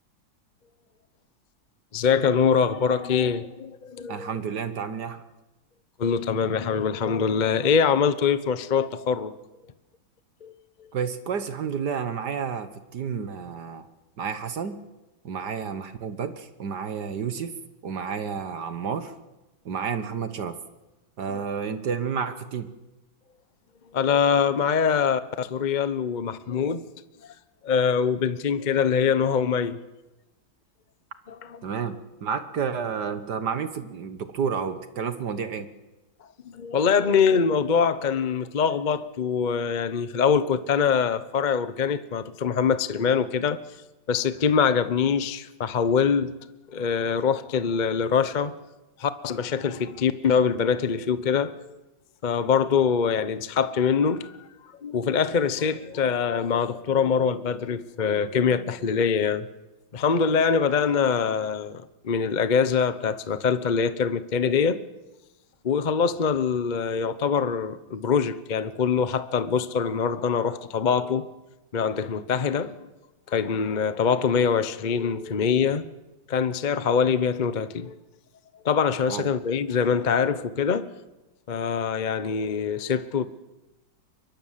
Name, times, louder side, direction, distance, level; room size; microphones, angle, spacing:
voice 1, 1.9-4.3 6.0-9.3 10.4-10.5 13.1-13.2 21.3-21.4 23.9-26.9 27.2-27.3 27.6-29.8 31.3-31.6 36.5-43.6 44.1-46.3 46.7-48.5 49.0-51.8 52.2-54.3 54.8-59.5 59.9-64.8 65.6-71.3 71.7-72.8 73.3-75.9 76.3-78.0 78.6-80.9 81.5-83.3, left 6 dB, 40° left, 0.6 m, -24 dB
voice 2, 4.1-5.2 10.9-13.9 14.2-14.8 15.2-17.5 17.8-19.2 19.6-20.6 21.2-22.7 31.6-35.7 79.1-79.3, right 6 dB, 60° right, 1.6 m, -30 dB
24.0 x 22.5 x 7.5 m
omnidirectional pair, 2.2 m